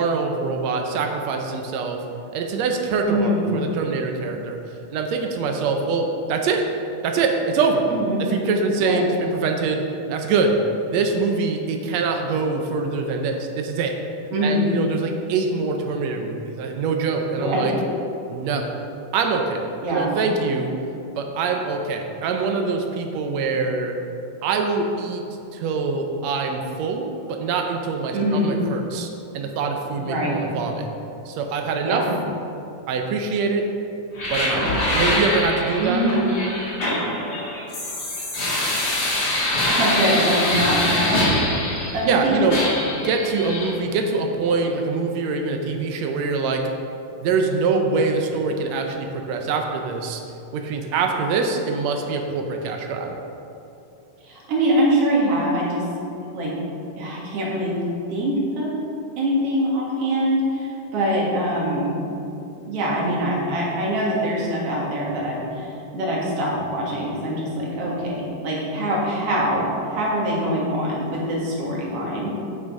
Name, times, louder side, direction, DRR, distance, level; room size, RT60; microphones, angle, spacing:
voice 1, 0.0-2.0 2.3-4.6 4.9-6.6 7.0-7.9 8.2-9.8 10.1-10.6 10.9-13.9 14.4-17.7 18.3-18.7 19.1-20.7 21.2-23.9 24.4-25.2 25.5-30.9 31.3-32.0 32.9-33.6 34.3-34.6 34.9-36.0 42.1-42.6 42.9-46.6 47.2-50.2 50.5-53.1, right 4 dB, 75° right, 3 dB, 1.7 m, -24 dB
voice 2, 3.1-3.4 7.9-8.2 8.8-9.0 14.3-14.7 17.4-17.7 19.8-20.1 28.1-28.6 29.9-30.4 31.8-32.2 35.8-36.3 39.7-41.4 41.9-42.4 54.2-55.8 56.3-56.5 57.0-57.8 58.1-58.8 59.2-61.9 62.7-72.3, equal, 50° right, -4 dB, 2.5 m, -23 dB
sound 1, 34.1-42.1 42.5-43.7, left 1 dB, 40° left, 1.9 m, -24 dB
8.7 x 6.1 x 5.2 m, 2.9 s
omnidirectional pair, 3.6 m